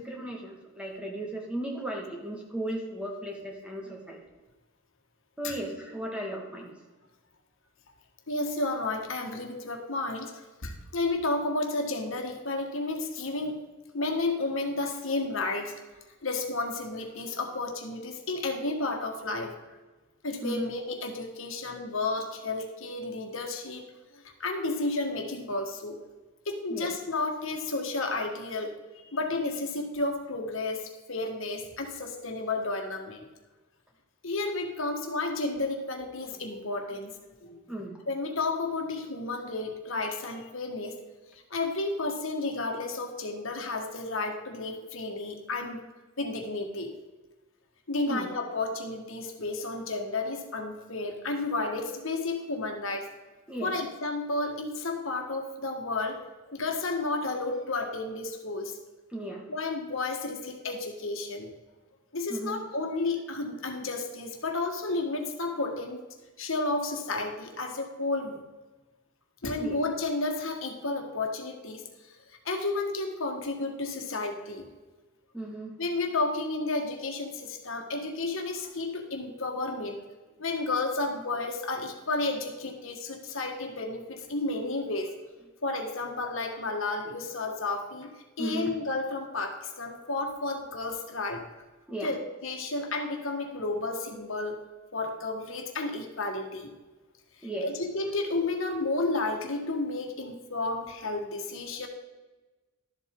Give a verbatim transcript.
discriminations like reduces inequality in schools, workplaces, and society. So yes, what are your points? Yes, you are right. I agree with your points. When we talk about the gender equality means giving men and women the same rights, responsibilities, opportunities in every part of life. It may be education, work, healthcare, leadership, and decision making also. It's Yes. just not a social ideal, but a necessity of progress, fairness, and sustainable development. Here it comes why gender equality is important. Mm. When we talk about the human right, rights and fairness, every person, regardless of gender, has the right to live freely and with dignity. Denying Mm. opportunities based on gender is unfair and violates basic human rights. For Yes. example, in some part of the world, girls are not allowed to attend the schools Yeah. while boys receive education. This is Mm-hmm. not only un- injustice but also limits the potential of society as a whole. When Yes. both genders have equal opportunities, everyone can contribute to society. Mm-hmm. When we're talking in the education system, education is key to empowerment. When girls and boys are equally educated, society benefits in many ways. For example, like Malala Yousafzai, a young Mm-hmm. girl from Pakistan, fought for girls' right to Yeah. education and become a global symbol for coverage and equality. Yes. Educated women are more likely to make informed health decisions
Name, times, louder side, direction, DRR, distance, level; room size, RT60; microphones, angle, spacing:
voice 1, 0.0-4.2 5.4-6.7 20.4-20.7 26.7-26.9 37.7-38.0 48.1-48.3 53.5-53.7 59.1-59.5 62.3-62.6 69.6-69.8 75.3-75.7 88.4-88.7 91.9-92.1 97.4-97.6, right 1 dB, 5° right, 0 dB, 1.6 m, -35 dB
voice 2, 8.3-13.6 13.9-15.7 16.2-19.5 20.2-23.8 24.1-26.0 26.4-33.3 34.2-37.6 38.1-41.0 41.5-45.8 46.2-46.9 47.9-53.1 53.6-56.2 56.5-58.8 59.5-61.5 62.1-66.0 66.4-68.4 69.4-72.2 72.4-74.7 75.8-80.0 80.4-85.1 85.6-88.1 88.4-91.4 92.0-94.6 94.9-96.7 97.6-101.9, left 2 dB, 65° left, 3 dB, 1.6 m, -32 dB
12.5 x 8.1 x 3.7 m, 1.2 s
head